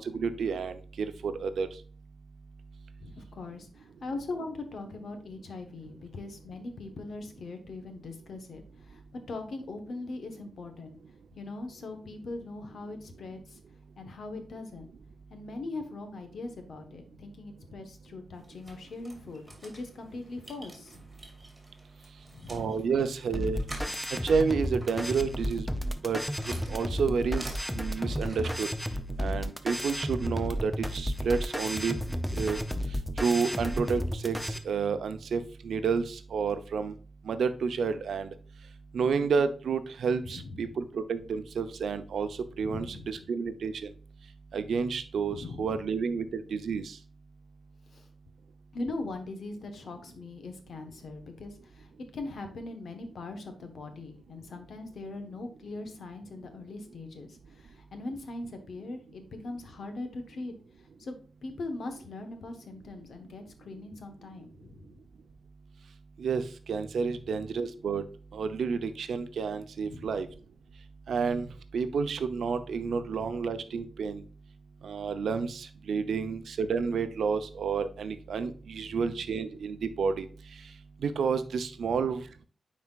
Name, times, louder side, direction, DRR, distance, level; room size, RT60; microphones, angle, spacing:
voice 1, 0.0-1.7 22.5-23.6 24.2-25.6 26.0-26.2 26.7-27.4 27.8-28.7 29.2-31.9 32.3-32.6 33.2-36.9 37.3-38.3 38.9-42.3 42.6-43.9 44.5-47.0 66.2-66.4 66.7-68.0 68.3-70.3 71.1-71.5 71.7-74.2 74.8-80.3 81.0-82.2, right 5 dB, 80° right, 10 dB, 0.7 m, -30 dB
voice 2, 3.0-9.0 9.3-11.0 11.4-13.6 14.0-14.9 15.3-21.1 22.3-22.7 40.2-40.8 42.6-43.2 45.3-45.8 47.9-48.1 48.7-60.5 61.0-61.1 61.4-65.0 67.3-67.4 69.8-70.1 73.2-73.3 78.8-79.2 81.9-82.1, left 2 dB, 65° left, 6 dB, 1.2 m, -41 dB
sound 1, 18.3-29.4, right 1 dB, 15° right, 2.0 m, -49 dB
sound 2, 23.3-34.6, equal, 5° left, 0.6 m, -33 dB
9.4 x 4.3 x 2.4 m, 0.39 s
wide cardioid pair, 130°, 0 cm